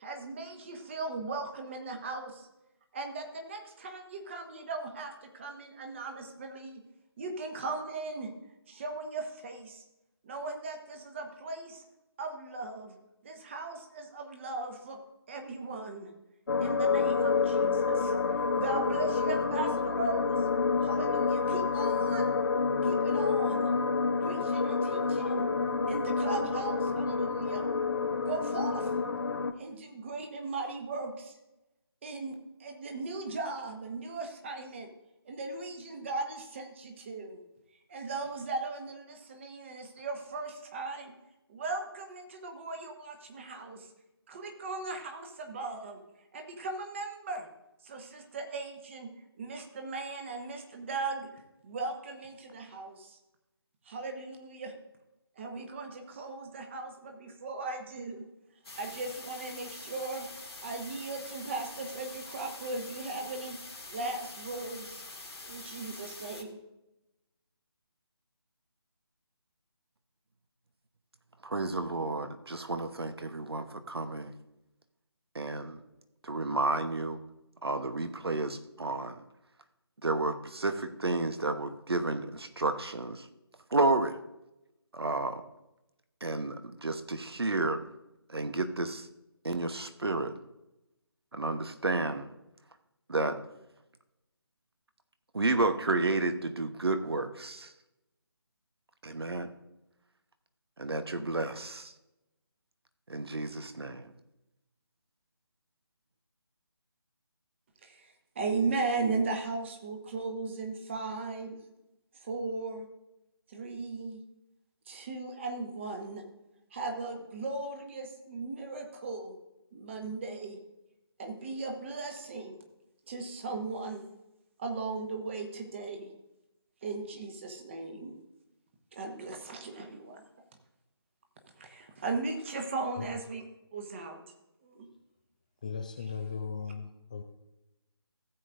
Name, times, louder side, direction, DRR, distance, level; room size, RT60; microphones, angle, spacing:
voice 1, 0.0-2.5 2.9-6.8 7.2-8.3 8.7-9.8 10.2-11.8 12.2-13.0 13.2-15.0 15.3-16.1 16.6-20.4 20.8-22.4 22.8-23.7 24.2-25.4 25.8-27.6 28.2-28.9 29.5-31.4 32.0-34.9 35.2-37.4 37.9-41.1 41.5-43.9 44.3-46.0 46.3-47.5 47.8-49.1 49.4-51.3 51.6-53.2 53.8-54.7 55.4-58.2 58.8-60.3 60.6-63.6 63.9-65.0 65.4-66.6 107.8-111.6 112.1-112.9 113.5-114.2 114.9-116.2 116.7-119.4 119.7-120.6 121.2-122.6 123.1-124.0 124.6-126.1 126.8-128.1 128.9-130.2 131.6-133.4 133.7-134.2 134.6-134.9, right 3 dB, 30° right, 4 dB, 1.3 m, -37 dB
sound 1, 16.5-29.5, left 4 dB, 55° left, 0.7 m, -28 dB
sound 2, 58.6-66.4, left 2 dB, 70° left, 1.8 m, -45 dB
voice 2, 71.4-74.3 75.3-75.8 76.2-77.2 77.6-79.2 80.0-83.2 83.7-84.1 84.9-85.4 86.2-87.8 88.3-89.1 89.4-90.3 91.3-92.3 93.1-93.4 95.3-97.7 99.0-99.5 100.8-101.9 103.1-104.1, right 2 dB, 65° right, 9 dB, 1.0 m, -31 dB
voice 3, 135.6-137.2, left 5 dB, 20° left, 5 dB, 0.4 m, -37 dB
16.5 x 7.7 x 2.6 m, 0.93 s
figure-of-eight pair, 155°, 14 cm